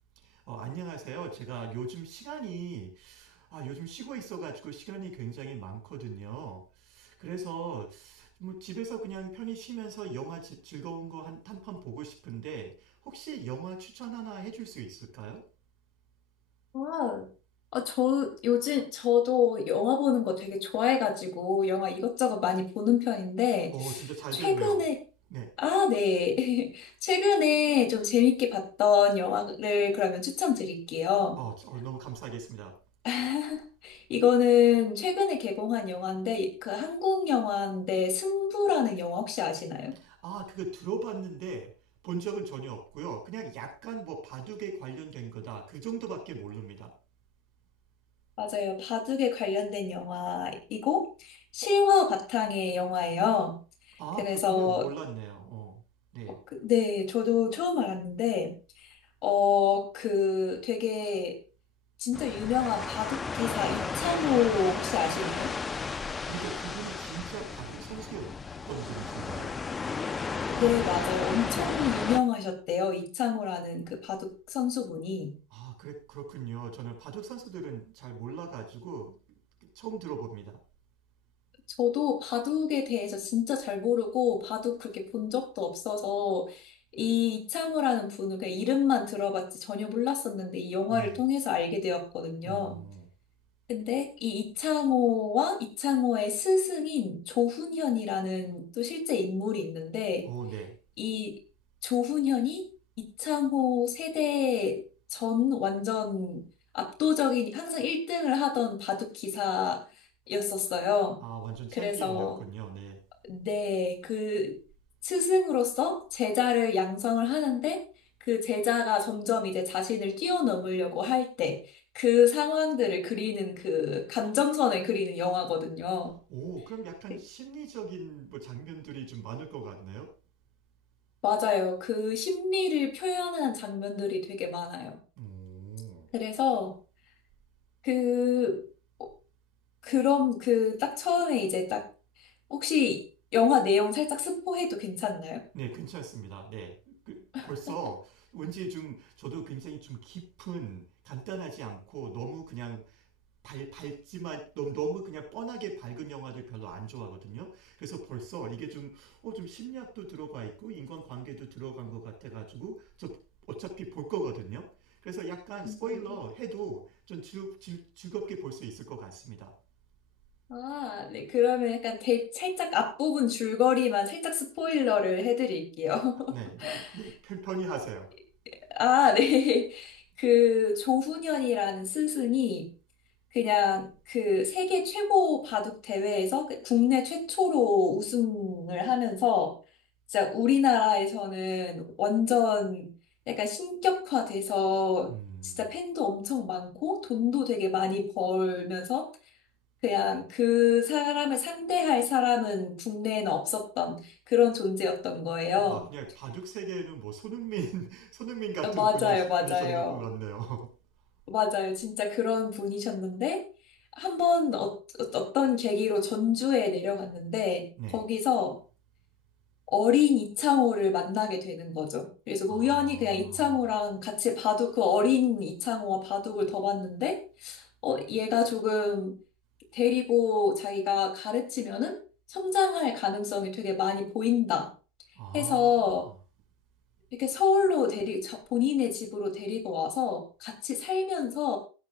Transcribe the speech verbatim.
어, 안녕하세요. 제가 요즘 시간이, 아, 요즘 쉬고 있어가지고 시간이 굉장히 많거든요. 그래서 뭐 집에서 그냥 편히 쉬면서 영화 지- 즐거운 거 한 편 보고 싶은데 혹시 영화 추천 하나 해줄 수 있을까요? 아, 아, 저 요즘 저도 영화 보는 거 되게 좋아해가지고 영화 이것저것 많이 보는 편인데 어, 진짜 잘 됐네요. 최근에 네. 아, 네. 최근에 좀 재밌게 봤던 영화를 그러면 추천드릴게요. 어, 어, 너무 감사하겠습니다. 이거는 최근에 개봉한 영화인데 그 한국 영화인데 승부라는 영화 혹시 아시나요? 아, 그거 들어봤는데 본 적은 전혀 없고요. 그냥 약간 뭐 바둑에 관련된 거다. 그 정도밖에 모릅니다. 맞아요. 바둑에 관련된 영화이고 실화 바탕의 영화예요. 아, 그렇군요. 그래서 몰랐네요. 어, 네. 어, 그- 네, 저도 처음 알았는데, 어, 그 되게 진짜 유명한 바둑기사 이창호 혹시 아시나요? 근데 그분이 진짜 바둑 선수였던 분이신가요? 네, 맞아요. 엄청 유명하셨대요. 이창호라는 그 바둑 선수분이. 아, 그래, 그렇군요. 저는 바둑 선수들은 잘 몰라가지고 처음 들어봅니다. 저도 바둑에 대해서 진짜 잘 모르고 바둑 그렇게 본 적도 없어서 이 이창호라는 분은 그냥 이름만 들어봤지 전혀 몰랐었는데 이 영화를 네. 통해서 알게 되었거든요. 어, 근데 이 이창호와 이창호의 스승인 조훈현이라는 또 실제 인물이 있는데 어, 네. 이 조훈현이 이창호 세대 전 완전 압도적인 항상 일 등을 하던 바둑 기사였었어요. 아, 완전 그래서 챔피언이었군요. 네. 네, 그 스승으로서 제자를 양성을 하는데 그 제자가 점점 이제 자신을 뛰어넘으려고 할 때 그 상황들을 그리는 그 감정선을 그리는 영화거든요. 오, 그럼 약간 그- 심리적인 뭐 장면들이 좀 많을 것 같네요. 맞아요. 그 심리를 표현하는 장면들이 되게 많아요. 오, 그래서 그, 어, 그럼 그 딱 처음에 이제 딱 혹시 영화 내용 살짝 스포해도 괜찮나요? 네, 괜찮습니다. 네. 그, 벌써 왠지 좀 저도 굉장히 좀 깊은, 간단하지 않고 너무 그냥 발, 밝지만 너무, 너무 그냥 뻔하게 밝은 영화들 별로 안 좋아하거든요. 그래서 벌써 이게 좀, 어, 좀 심리학도 들어가 있고 인간관계도 들어간 것 같아가지고 저 어차피 볼 거거든요. 그래서 약간 스포일러 해도 좀 즐, 즐, 즐겁게 볼 수 있을 것 같습니다. 아, 네. 그러면 약간 대, 살짝 앞부분 줄거리만 살짝 스포일러를 해드릴게요. 네, 네, 편- 편히 하세요. 아, 네. 그 조훈현이라는 스승이 그냥 그 세계 최고 바둑 대회에서 그 국내 최초로 우승을 하면서 진짜 우리나라에서는 완전 약간 신격화돼서 진짜 음, 팬도 엄청 많고 돈도 되게 많이 벌면서 그냥 그 사람을 상대할 사람은 국내에는 없었던 그런 존재였던 와, 거예요. 그냥 바둑 세계에는 뭐 손흥민, 손흥민 어, 같은 분이 맞아요, 계셨는 것 맞아요. 같네요. 맞아요. 진짜 그런 분이셨는데, 한 번 어, 어떤 계기로 전주에 내려갔는데, 네. 거기서 어린 이창호를 만나게 되는 거죠. 그래서 우연히 그냥 아, 이창호랑 같이 바둑, 그 어린 이창호와 바둑을 더 봤는데, 어, 얘가 조금 데리고 자기가 가르치면은 성장할 가능성이 되게 많이 보인다. 해서 아, 이렇게 서울로 데리, 자- 본인의 집으로 데리고 와서 같이 살면서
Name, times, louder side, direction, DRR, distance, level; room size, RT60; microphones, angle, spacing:
voice 1, 0.2-15.4 23.7-24.8 25.3-25.5 31.4-32.7 40.0-41.7 42.0-46.9 54.0-55.8 56.1-56.4 66.1-68.3 68.7-69.5 75.5-79.1 79.6-80.6 90.9-91.2 92.4-93.1 100.2-100.7 111.2-113.0 126.3-130.1 135.2-136.1 145.5-147.2 147.4-153.0 153.4-163.2 163.5-169.5 176.3-178.1 195.1-195.7 205.6-210.7 217.8-218.0 222.5-223.7 235.2-236.1, right 7 dB, 55° right, 2 dB, 6.4 m, -39 dB
voice 2, 16.7-17.3 17.7-24.0 24.3-24.9 25.6-31.4 33.0-39.9 48.4-53.6 54.2-54.8 56.5-58.5 59.2-61.4 62.0-65.5 70.5-75.3 81.8-92.8 93.7-100.3 101.0-101.3 101.8-102.6 103.0-104.8 105.1-106.4 106.7-109.8 110.3-111.2 111.7-112.4 113.3-114.6 115.0-117.8 118.3-121.6 121.9-126.1 131.2-135.0 136.1-136.7 137.8-138.6 139.0-139.1 139.8-141.8 142.5-143.0 143.3-145.4 147.3-147.5 165.6-166.0 170.5-177.0 178.7-182.7 183.3-189.5 190.1-192.9 193.3-195.1 195.4-199.1 199.8-205.8 208.6-210.0 211.3-213.4 214.0-218.6 219.7-229.1 229.7-232.0 232.3-234.7 235.3-236.1 237.1-241.6, left 7 dB, 50° left, 6 dB, 3.3 m, -27 dB
sound 1, 62.1-72.2, left 5 dB, 20° left, 0.9 m, -34 dB
17.5 x 11.5 x 2.5 m, 0.33 s
hypercardioid pair, 105°, 0 cm